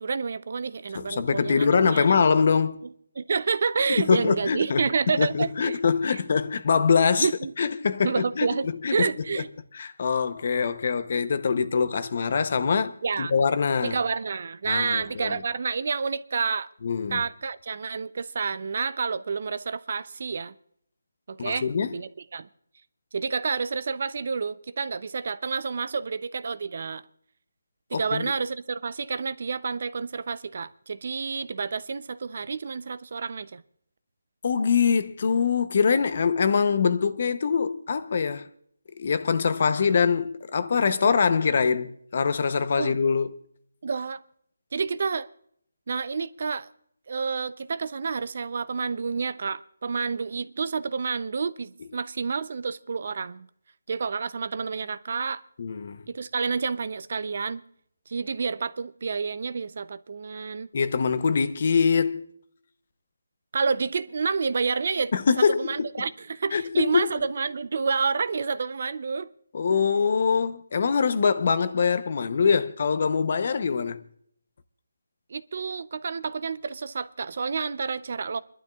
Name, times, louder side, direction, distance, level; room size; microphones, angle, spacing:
voice 1, 0.0-2.2 3.2-5.8 6.1-6.2 7.2-7.5 8.0-8.7 8.9-9.5 13.0-13.3 13.8-16.7 17.1-20.5 21.3-21.6 21.9-22.5 23.1-27.0 27.9-33.6 42.8-42.9 43.8-44.2 44.7-45.3 45.9-46.7 47.1-53.5 53.9-55.4 56.1-57.6 58.1-60.7 63.5-69.3 75.3-78.4, right 5 dB, 40° right, 0.5 m, -29 dB
voice 2, 0.9-2.8 4.0-4.9 5.2-7.3 7.6-9.4 9.8-14.0 14.7-15.4 16.8-17.2 21.4-21.9 27.9-28.3 34.4-38.5 39.0-43.3 55.6-56.0 60.7-62.2 65.1-65.9 66.5-67.1 69.5-74.0, left 5 dB, 35° left, 0.7 m, -24 dB
29.5 x 12.0 x 2.4 m
figure-of-eight pair, 175°, 0 cm